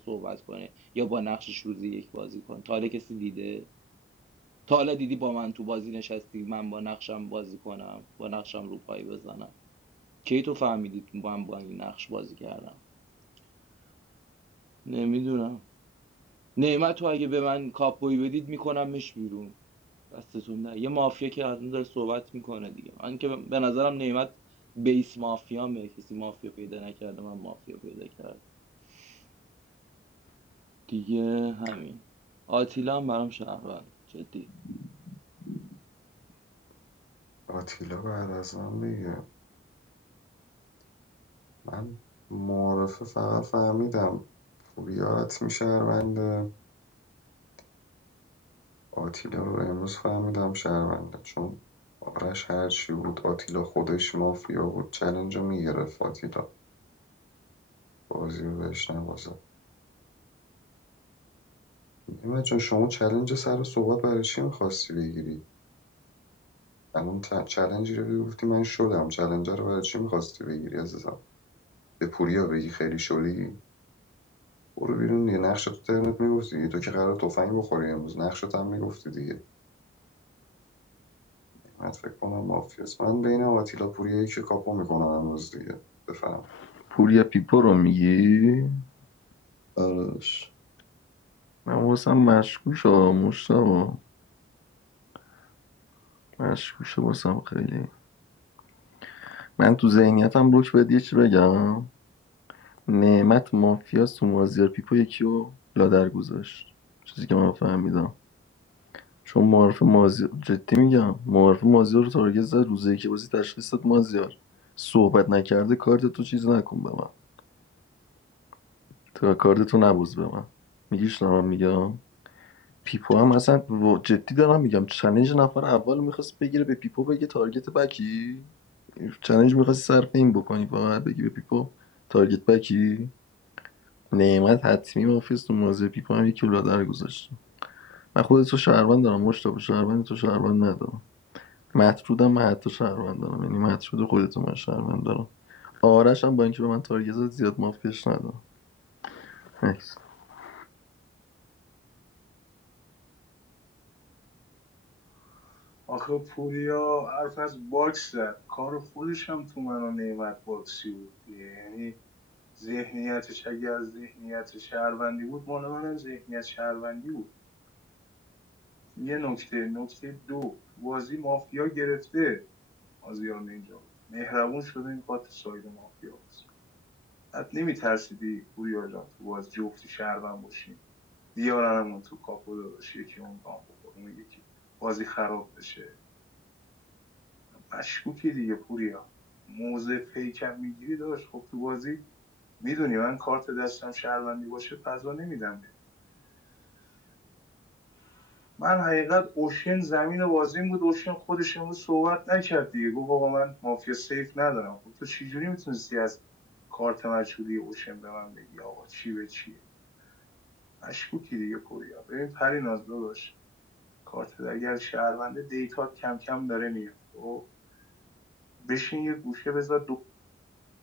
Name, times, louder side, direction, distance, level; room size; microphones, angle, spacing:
voice 1, 0.1-0.7 0.9-3.6 4.7-9.5 10.3-12.8 14.9-15.6 16.6-19.5 20.1-24.3 24.8-28.4 29.0-29.2 30.9-32.0 32.5-33.9 34.1-34.4, right 4 dB, 40° right, 0.3 m, -31 dB
voice 2, 37.5-39.2 41.6-42.0 42.3-44.2 44.8-46.5 49.0-51.6 52.0-56.4 58.1-59.3 62.1-65.4 66.9-71.1 72.0-73.5 74.8-79.4 81.8-85.8 86.1-86.4 89.8-90.5, left 2 dB, 65° left, 1.0 m, -28 dB
voice 3, 86.9-88.8 91.7-94.0 96.4-97.9 99.0-101.9 102.9-105.5 105.8-106.6 107.2-108.1 109.3-114.3 114.8-117.1 119.2-120.4 120.9-122.0 122.9-128.4 129.0-131.7 132.1-133.1 134.1-137.3 137.9-141.0 141.3-141.5 141.7-145.3 145.8-148.3 149.0-149.9 150.3-150.6, left 6 dB, 85° left, 0.3 m, -22 dB
voice 4, 155.9-161.9 162.6-167.3 169.0-172.4 173.0-173.8 174.1-176.4 177.3-180.8 181.4-183.6 184.0-184.2 184.8-185.9 187.7-189.0 189.5-191.3 191.5-192.0 192.6-195.7 198.6-206.2 206.7-209.6 210.8-213.3 214.1-217.4 218.6-219.9, left 1 dB, 20° left, 1.0 m, -31 dB
4.8 x 2.5 x 3.9 m
head